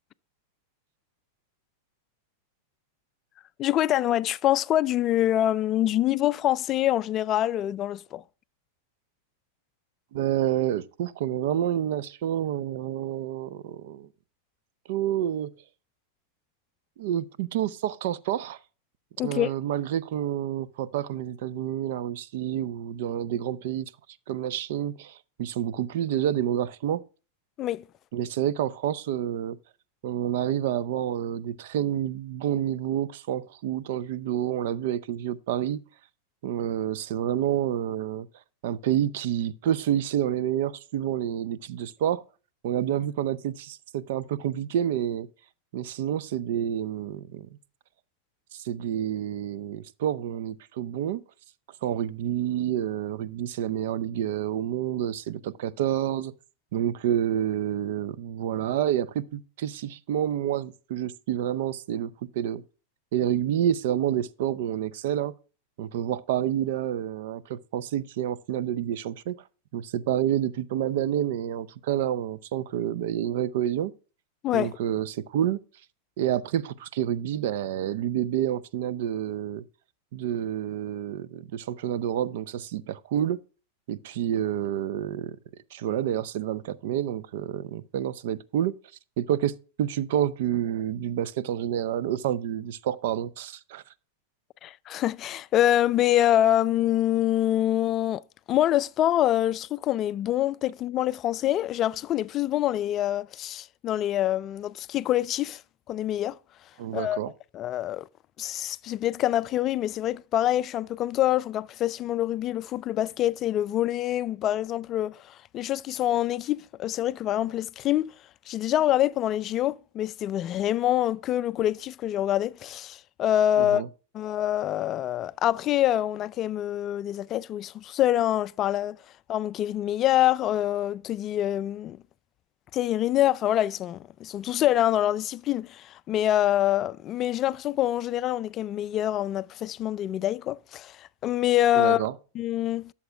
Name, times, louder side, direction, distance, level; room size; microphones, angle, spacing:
voice 1, 3.6-8.2 19.2-19.5 27.6-27.8 74.4-74.7 94.6-98.2 98.5-105.6 105.9-106.4 106.9-107.2 107.5-108.1 108.4-118.1 118.5-123.8 124.1-129.0 129.3-132.0 132.7-142.0 142.4-142.9, left 12 dB, 35° left, 0.3 m, -25 dB
voice 2, 10.1-14.1 14.9-15.5 17.0-18.6 19.2-23.9 24.3-27.0 28.1-29.6 30.0-35.8 36.4-38.3 38.6-42.2 42.6-45.3 45.7-47.5 48.5-51.2 51.8-56.3 56.7-62.6 63.1-65.3 65.8-69.4 69.7-73.9 74.5-75.6 76.2-79.6 80.1-83.4 83.9-85.4 85.7-88.7 89.2-93.8 106.8-107.3 123.6-123.9 141.7-142.1, right 11 dB, 65° right, 0.5 m, -28 dB
12.5 x 7.1 x 2.3 m
hypercardioid pair, 105°, 0 cm